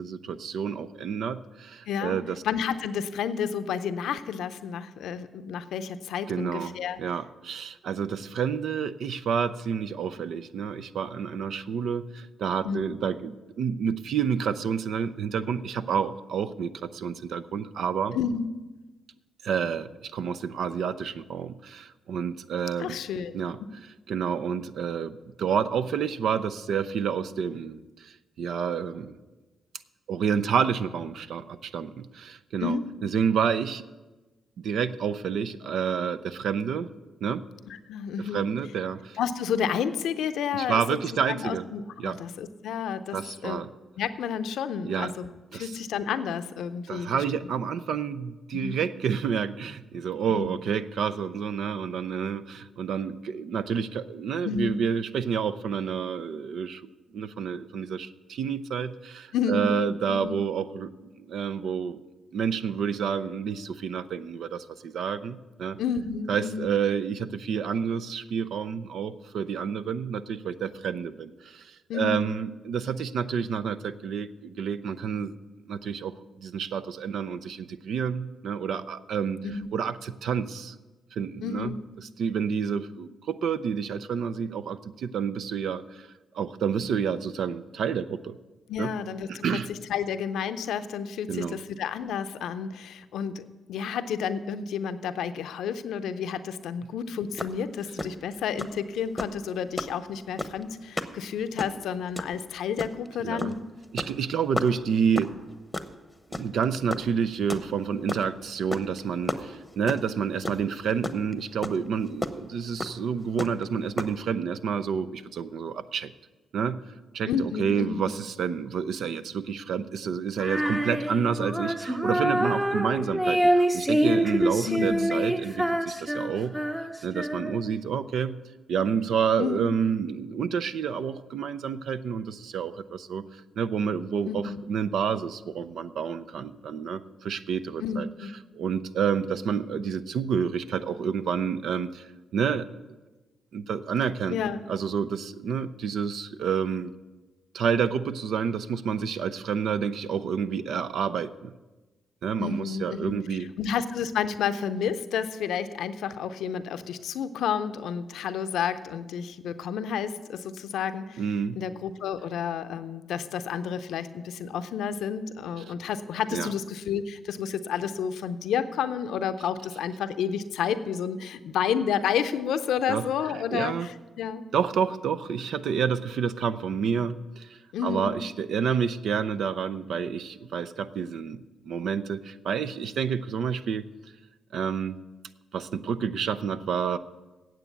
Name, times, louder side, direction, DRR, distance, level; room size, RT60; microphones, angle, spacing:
voice 1, 0.0-2.4 6.3-18.2 19.4-23.0 23.3-23.6 24.1-29.2 30.1-32.8 33.0-33.8 34.6-36.9 37.2-37.5 38.3-39.2 40.5-41.7 42.0-42.2 43.1-43.7 44.8-45.1 45.5-45.8 46.9-56.8 57.1-62.0 62.3-65.8 66.3-75.3 75.7-79.5 79.7-80.7 81.1-81.7 82.2-86.1 86.3-88.4 88.8-88.9 89.3-89.7 91.3-91.6 103.2-103.5 103.9-105.4 106.3-116.1 116.5-116.8 117.1-126.5 127.0-128.4 128.7-138.1 138.5-142.7 143.5-144.4 144.7-146.9 147.5-151.5 152.2-153.5 161.2-161.6 166.3-166.5 172.9-173.1 173.3-173.9 174.5-181.4 181.6-183.9 184.5-185.0 185.5-187.0, right 7 dB, 75° right, 13 dB, 0.5 m, -29 dB
voice 2, 1.9-7.0 12.6-12.8 18.1-18.5 22.8-23.3 32.6-32.9 37.7-38.5 39.2-41.0 41.3-43.2 43.4-43.6 44.0-47.2 48.5-48.8 50.3-50.5 54.4-54.8 59.3-60.4 65.8-66.7 71.9-72.3 79.4-79.7 81.4-81.8 88.7-89.4 89.9-103.6 117.3-118.1 124.7-125.2 129.4-129.7 134.3-134.6 137.8-138.3 144.3-144.6 152.4-161.2 161.5-174.4 177.7-178.2, left 7 dB, 80° left, 12 dB, 0.5 m, -31 dB
sound 1, 97.4-97.6 97.8-98.1 98.6-98.8 99.2-99.4 99.8-99.9 100.4-100.6 101.0-101.1 101.4-101.8 102.2-102.3 102.8-103.1 103.4-103.6 103.8-104.1 104.6-104.7 105.2-105.3 105.7-105.9 106.3-106.6 106.9-108.3 108.7-109.0 109.3-110.1 110.5-110.6 110.9-111.3 111.6-111.7 112.2-112.3 112.8-112.9 113.4-113.6 114.0-114.1, left 1 dB, 15° left, 0.9 m, -30 dB
Female singing, 120.4-127.8, equal, 15° right, 0.9 m, -26 dB
9.2 x 7.6 x 8.2 m, 1.2 s
supercardioid pair, 50°, 0 cm